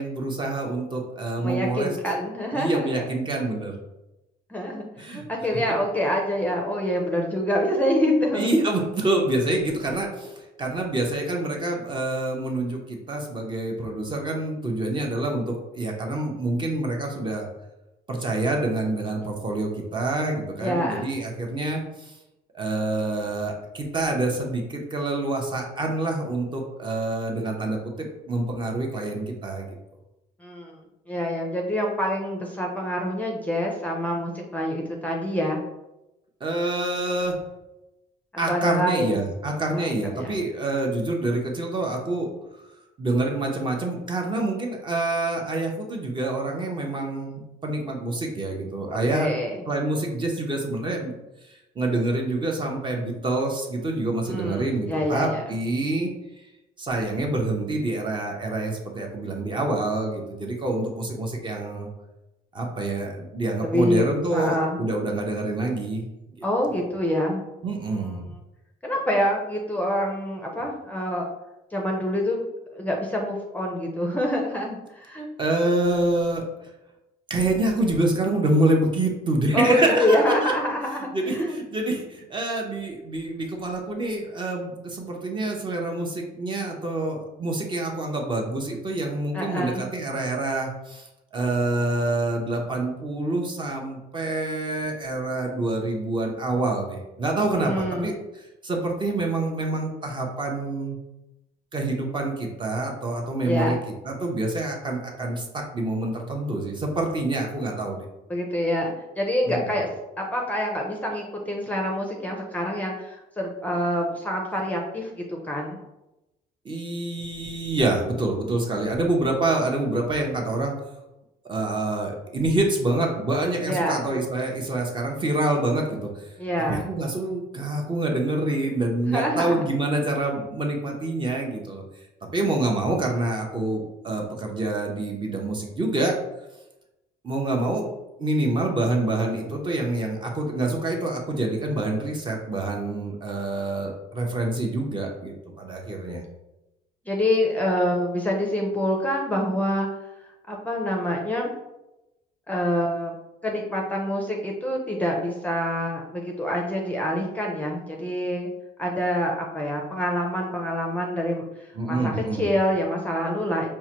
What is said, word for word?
Berusaha untuk, eee, memoles Meyakinkan. iya meyakinkan, bener. Akhirnya oke aja ya, "Oh ya bener juga," biasanya gitu. Iya betul, biasanya gitu karena karena biasanya kan mereka, eee, menunjuk kita sebagai produser kan tujuannya adalah untuk ya karena mungkin mereka sudah percaya dengan dengan portofolio kita gitu kan. Jadi Ya. akhirnya, eee, kita ada sedikit keleluasaanlah untuk, eee, dengan tanda kutip "mempengaruhi" klien kita gitu. Mmm, iya iya, jadi yang paling besar pengaruhnya jazz sama musik Melayu itu tadi ya? Eee, Atau ada akarnya iya lain? akarnya Oh iya, akarnya. tapi, eee, jujur dari kecil tuh aku dengerin macem-macem karena mungkin, eee, ayahku tuh juga orangnya memang penikmat musik ya gitu. Ayah Oke. selain musik jazz juga sebenarnya ngedengerin juga sampai Beatles gitu juga masih dengerin Mmm, gitu. ya ya ya. Tapi sayangnya berhenti di era-era yang seperti aku bilang di awal gitu. Jadi kalau untuk musik-musik yang apa ya, dianggap Lebih modern tuh heeh. udah udah nggak dengerin lagi Oh gitu. gitu ya? Mhm. Mmm, kenapa ya gitu orang apa, eee, zaman dulu itu nggak bisa move on gitu? Eee, kayaknya aku juga sekarang udah mulai begitu deh. Oh gitu ya? Jadi jadi, eee, di di di kepalaku nih, eee, sepertinya selera musiknya atau musik yang aku anggap bagus itu yang mungkin Heeh. mendekati era-era, eee, delapan puluh sampai era dua ribuan awal deh. Nggak tahu kenapa, tapi Mmm. sepertinya memang memang tahapan kehidupan kita atau atau memori Iya. kita tuh biasanya akan akan stuck di momen tertentu sih, sepertinya aku nggak tahu deh. Begitu ya? Jadi nggak kayak Mhm. s apa, kayak nggak bisa ngikutin selera musik yang sekarang yang serb eee, sangat variatif gitu kan? Iya, betul betul sekali. Ada beberapa ada beberapa yang kata orang, eee, ini hits banget, banyak yang suka Iya. atau istilahnya istilah sekarang viral banget gitu. Tapi Iya. aku nggak suka, aku nggak dengerin dan nggak tahu gimana cara menikmatinya gitu loh. Tapi mau nggak mau karena aku, eee, bekerja di bidang musik juga, mau nggak mau minimal bahan-bahan itu tuh yang yang aku nggak suka itu aku jadikan bahan riset, bahan, eee, referensi juga gitu pada akhirnya. Jadi, eee, bisa disimpulkan bahwa apa namanya, eee, kenikmatan musik itu tidak bisa begitu aja dialihkan ya. Jadi ada apa ya, pengalaman-pengalaman dari masa Mhm mhm. kecil, ya masa lalu lah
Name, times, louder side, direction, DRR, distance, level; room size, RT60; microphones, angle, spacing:
voice 1, 0.0-1.9 2.5-3.7 5.0-5.2 8.3-17.5 18.1-22.1 22.5-27.9 28.3-29.7 36.4-37.4 38.4-42.3 43.0-49.3 49.7-51.1 51.8-56.1 56.8-61.9 62.5-66.1 67.6-68.3 75.4-76.4 77.3-80.5 81.1-91.1 91.3-98.1 98.6-101.0 101.7-103.8 104.1-108.0 109.5-109.7 116.6-120.7 121.4-126.3 126.7-131.8 132.3-136.2 137.2-137.9 138.2-146.2 161.7-162.4, right 2 dB, 30° right, 1 dB, 0.7 m, -26 dB
voice 2, 1.4-3.1 4.5-8.5 20.6-21.0 30.4-30.8 31.1-35.6 38.5-39.2 39.7-40.4 48.9-49.7 54.2-55.4 63.6-64.1 64.3-64.8 66.4-67.5 68.0-68.1 68.8-71.3 71.7-72.4 72.7-75.3 79.5-81.5 89.3-89.9 97.6-98.2 103.4-103.7 108.3-109.9 110.2-115.8 123.7-124.0 126.4-126.9 129.1-129.6 147.1-149.9 150.5-151.5 152.5-153.1 153.4-158.5 158.8-163.7, equal, 10° left, 0 dB, 0.5 m, -26 dB
4.6 x 2.1 x 2.9 m, 0.94 s
cardioid pair, 110°, 17 cm